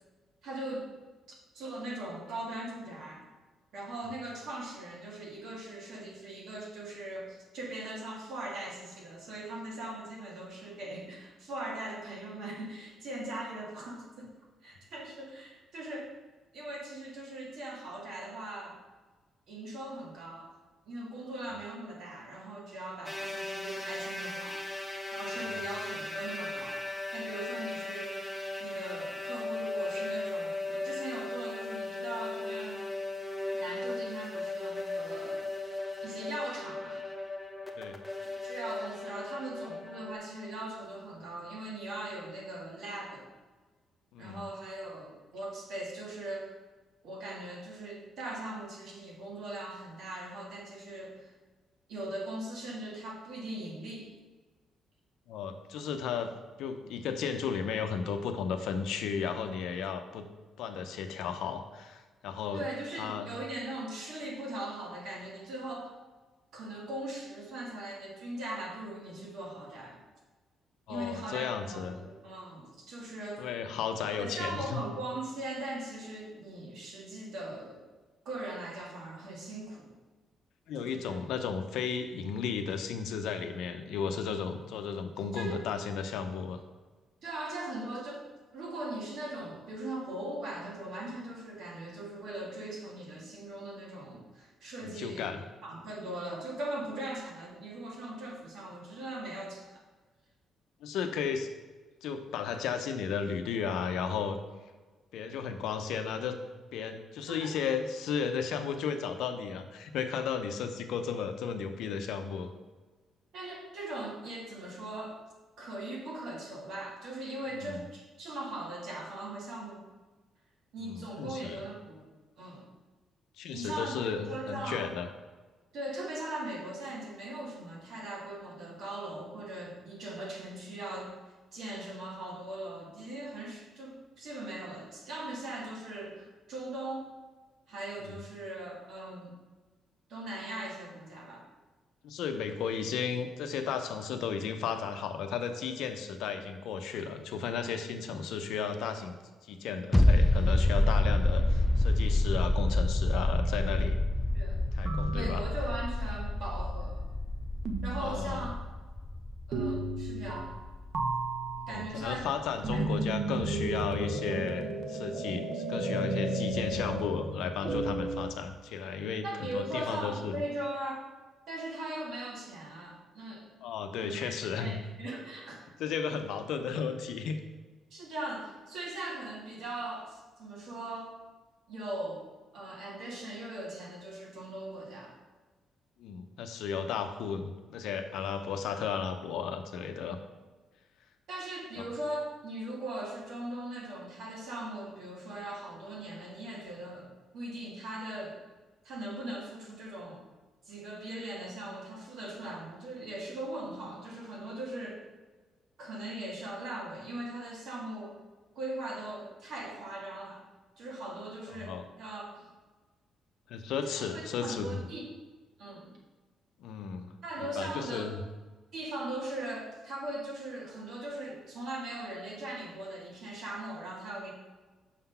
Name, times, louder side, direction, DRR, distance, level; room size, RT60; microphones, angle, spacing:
voice 1, 0.4-0.9 1.5-3.2 3.7-14.3 14.6-16.1 16.5-18.8 19.5-20.5 20.9-24.6 25.1-26.9 27.1-28.3 28.6-32.9 33.5-35.5 36.0-37.1 38.4-43.3 44.2-46.5 47.0-51.3 51.9-54.1 62.5-65.9 66.5-70.0 70.9-73.5 74.1-77.9 78.3-80.0 80.7-81.2 85.3-85.6 87.2-95.3 95.6-99.6 107.3-107.6 113.3-115.2 115.6-119.8 120.7-122.0 122.4-122.7 123.5-124.9 125.7-131.1 131.5-137.1 137.7-139.4 140.1-141.5 154.3-154.6 155.1-157.0 157.8-158.5 159.5-160.5 161.7-162.2 162.7-163.0 163.3-163.5 169.2-171.1 171.5-173.5 174.0-175.6 177.9-181.2 181.7-182.3 182.5-185.2 191.3-198.4 198.8-200.2 200.6-205.0 205.8-208.2 208.6-210.5 210.8-212.5 213.8-215.1 215.6-216.0 217.2-218.1 218.7-224.3, right 1 dB, 75° right, -2 dB, 1.9 m, -40 dB
sound 1, 23.1-40.1, left 2 dB, ahead, 0.9 m, -37 dB
voice 2, 44.1-44.4 55.3-56.3 56.6-60.2 60.6-62.6 63.0-63.3 70.9-72.0 73.4-74.8 80.7-86.6 94.8-95.4 100.8-101.5 102.0-104.4 105.1-106.4 106.7-112.5 117.5-117.8 120.8-121.6 123.4-125.1 138.0-138.2 142.0-149.1 149.4-154.0 154.7-155.5 158.0-158.5 161.7-170.4 173.6-174.7 175.8-177.4 186.0-190.2 191.8-191.9 211.5-211.8 213.5-214.8 216.6-217.1 217.4-218.2, left 6 dB, 85° left, 7 dB, 0.6 m, -34 dB
sound 2, 149.9-161.3 161.6-161.7, left 1 dB, 15° left, 0.3 m, -27 dB
sound 3, 153.3-154.1 154.8-155.9 157.6-158.2 159.5-160.7 160.9-168.3, right 2 dB, 55° right, 0.8 m, -34 dB
6.4 x 3.9 x 5.6 m, 1.3 s
cardioid pair, 90°, 0 cm